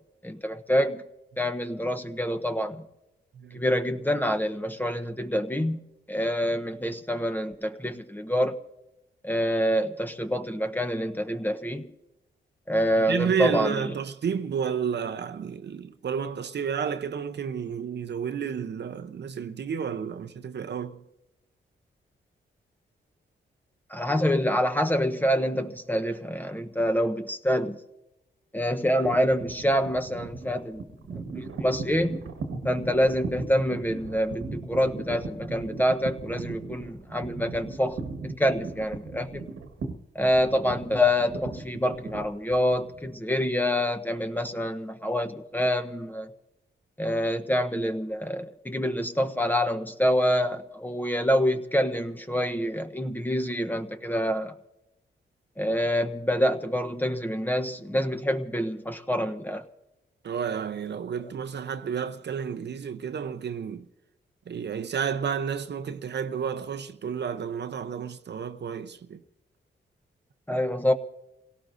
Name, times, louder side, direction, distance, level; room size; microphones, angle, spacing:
voice 1, 0.2-1.1 1.4-2.9 3.5-8.5 9.2-11.9 12.7-13.8 23.9-27.8 28.5-30.8 31.1-32.3 32.6-38.0 38.2-39.4 40.1-46.3 47.0-54.6 55.6-59.6 70.5-70.9, equal, 10° left, 0.9 m, -26 dB
voice 2, 13.0-21.0 60.2-63.9 64.5-69.2, right 7 dB, 60° right, 0.8 m, -31 dB
sound 1, 29.0-43.1, right 3 dB, 85° right, 1.5 m, -38 dB
29.0 x 17.5 x 2.6 m
cardioid pair, 80°, 20 cm